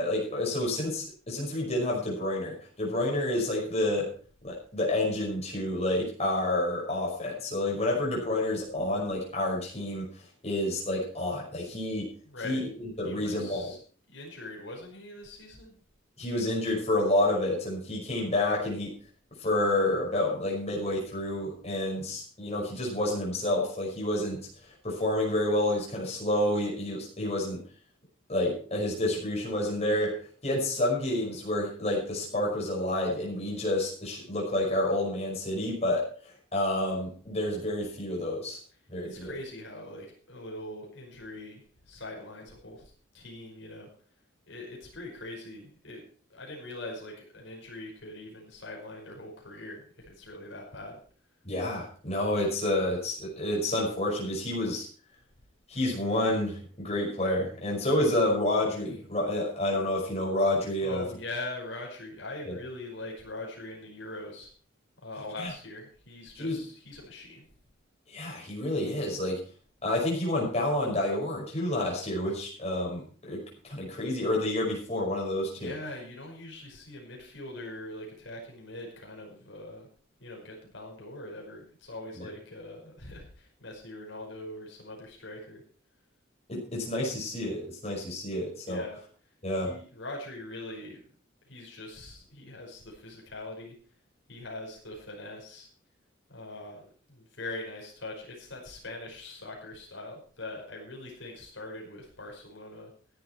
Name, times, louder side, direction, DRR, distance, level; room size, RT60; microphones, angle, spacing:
voice 1, 0.0-4.1 4.4-10.1 10.4-12.1 12.4-13.7 16.2-18.9 19.4-27.6 28.3-30.2 30.4-38.6 38.9-39.3 51.4-54.9 55.7-61.0 62.5-62.6 65.4-65.5 66.4-66.6 68.1-69.4 69.8-75.7 82.2-82.3 86.5-88.8 89.4-89.7, left 1 dB, 35° left, -2 dB, 5.6 m, -29 dB
voice 2, 12.2-12.7 13.0-13.8 14.1-15.8 39.1-43.9 44.5-46.0 46.3-51.0 60.8-64.5 65.0-67.4 75.6-79.9 80.2-85.6 88.7-89.0 89.6-91.0 91.5-93.7 94.3-95.7 96.3-102.9, left 2 dB, 65° left, -1 dB, 5.4 m, -42 dB
15.5 x 11.0 x 4.6 m, 0.42 s
head